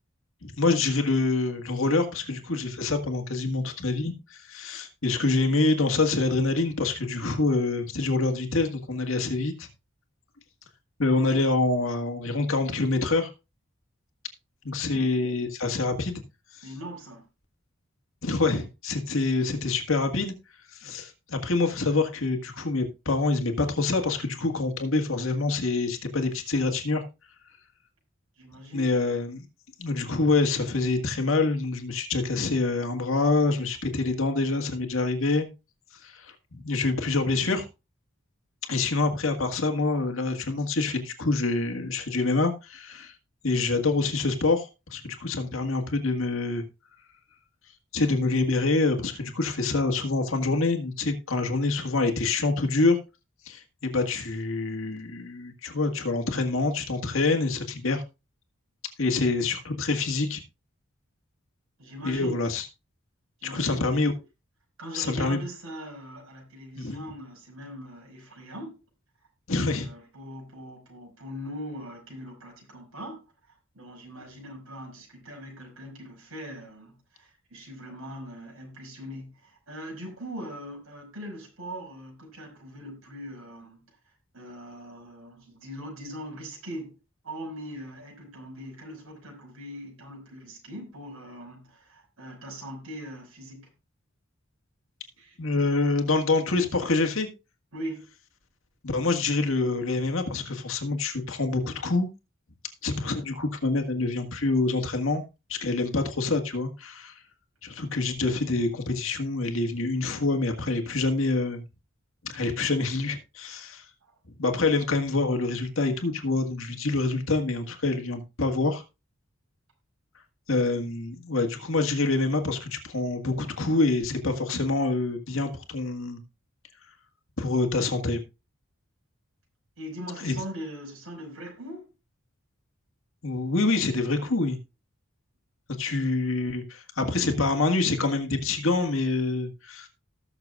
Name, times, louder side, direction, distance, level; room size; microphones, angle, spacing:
voice 1, 0.4-9.7 11.0-13.3 14.6-16.2 18.2-20.3 20.7-27.0 28.7-29.4 29.8-35.5 36.0-37.7 38.7-43.1 43.4-46.6 47.9-53.0 53.5-58.0 59.0-60.4 62.0-62.7 63.4-64.1 64.9-65.4 66.8-67.1 69.5-69.9 95.4-97.3 98.8-102.1 102.8-105.2 105.5-107.2 107.6-111.6 112.2-113.8 114.4-118.8 120.5-126.2 127.4-128.2 130.2-130.3 133.2-134.6 135.8-139.9, left 3 dB, 70° left, 1.8 m, -26 dB
voice 2, 16.6-17.2 28.4-28.9 61.8-62.4 63.4-63.9 64.8-68.8 69.5-83.8 84.3-87.0 87.2-93.7 95.2-95.4 95.6-95.7 97.7-98.1 114.0-114.1 129.8-131.9, equal, 85° right, 5.5 m, -41 dB
19.0 x 6.6 x 2.4 m
head